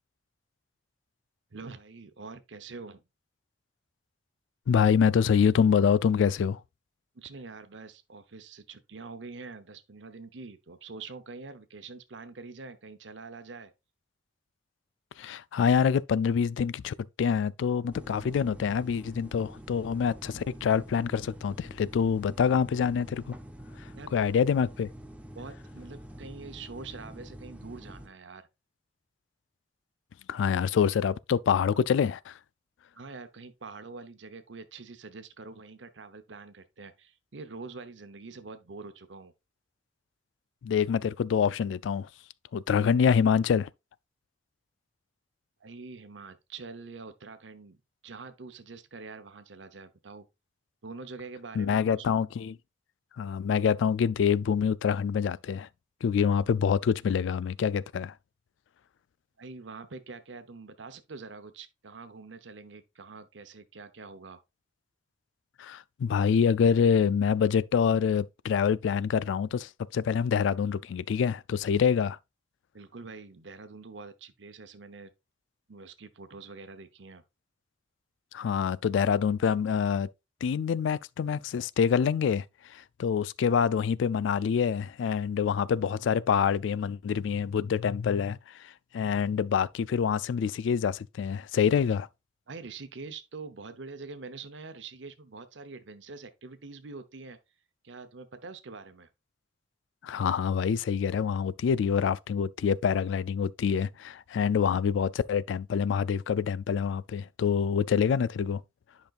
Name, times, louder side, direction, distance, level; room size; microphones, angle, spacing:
voice 1, 1.5-3.0 7.1-13.7 23.9-24.1 25.3-28.5 32.9-39.3 45.6-47.8 48.0-50.3 50.8-52.1 59.4-64.4 72.7-75.1 75.7-77.2 92.5-97.4 97.8-99.1, right 4 dB, 75° right, 0.8 m, -45 dB
voice 2, 4.7-6.6 15.2-23.4 23.8-24.9 30.3-32.4 40.6-42.1 42.5-43.7 51.6-52.6 53.2-55.7 56.0-58.1 65.6-72.2 78.3-80.1 80.4-92.1 100.0-108.6, left 7 dB, 80° left, 0.3 m, -26 dB
sound 1, 17.9-28.1, equal, 5° right, 0.7 m, -46 dB
10.5 x 5.2 x 2.4 m
head